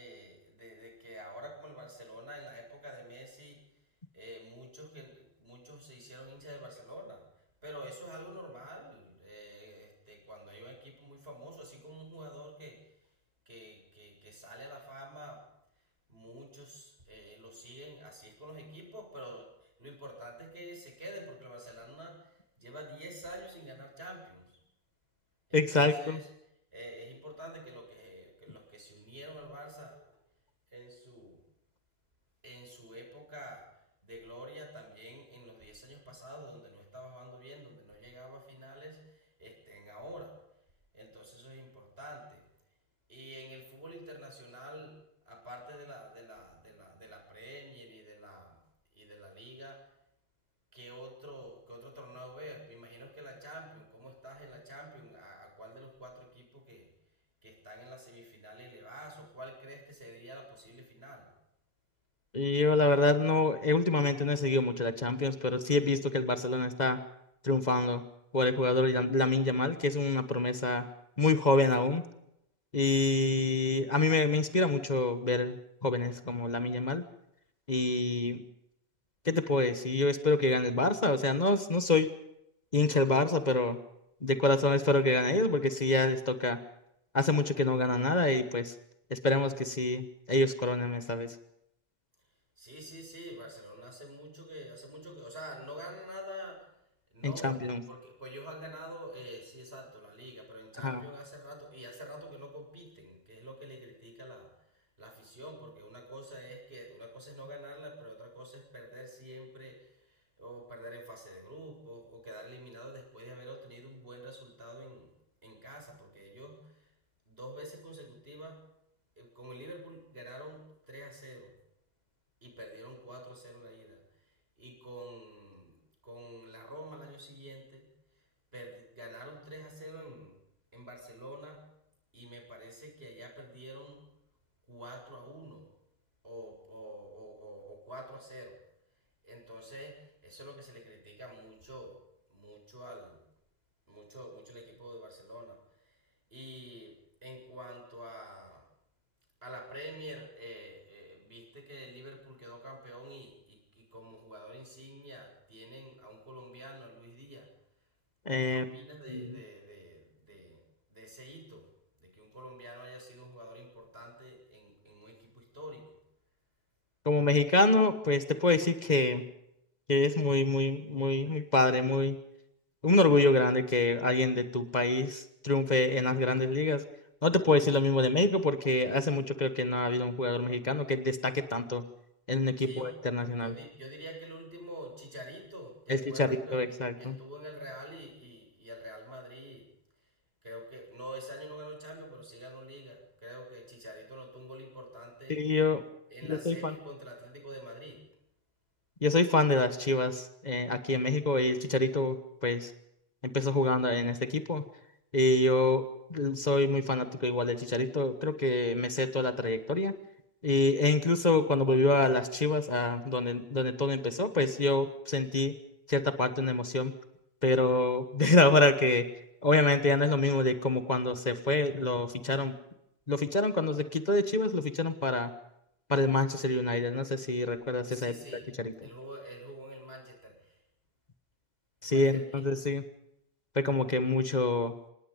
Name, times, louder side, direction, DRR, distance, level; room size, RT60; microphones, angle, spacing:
voice 1, 0.0-3.6 4.1-7.2 7.6-13.0 13.5-15.4 16.1-24.6 25.5-26.3 26.7-30.2 30.7-31.4 32.4-40.4 40.9-42.5 43.1-45.0 45.3-48.6 48.9-49.9 50.7-56.9 57.4-61.3 92.6-96.7 97.1-97.6 97.9-115.1 115.4-116.9 117.3-118.7 119.2-121.5 122.4-127.9 128.1-130.4 130.7-131.7 132.1-134.0 134.7-135.8 136.2-138.6 139.2-142.0 142.3-143.2 143.9-148.7 149.4-157.5 158.5-160.6 160.9-161.7 162.0-166.0 182.6-189.7 190.0-190.1 190.4-195.6 196.1-198.0 227.9-230.6 231.8-232.4, equal, 70° right, 1 dB, 7.9 m, -47 dB
voice 2, 25.5-26.2 62.3-67.0 67.4-68.0 68.3-70.8 71.2-72.0 72.7-77.0 77.7-78.4 79.2-82.1 82.7-83.8 84.2-86.6 87.1-88.7 89.1-91.3 97.2-97.8 100.8-101.0 158.2-158.6 159.1-159.4 167.0-169.2 169.9-172.2 172.8-176.8 177.2-181.8 182.3-183.5 185.9-187.1 195.3-195.9 196.3-196.7 199.0-202.7 203.2-204.6 205.1-209.9 210.4-215.6 215.9-216.9 217.4-219.1 219.4-222.5 223.1-225.3 225.9-228.1 228.6-228.7 231.8-232.8 233.5-234.7, left 2 dB, 45° left, 10 dB, 1.5 m, -27 dB
26.0 x 19.0 x 5.4 m, 0.79 s
omnidirectional pair, 1.1 m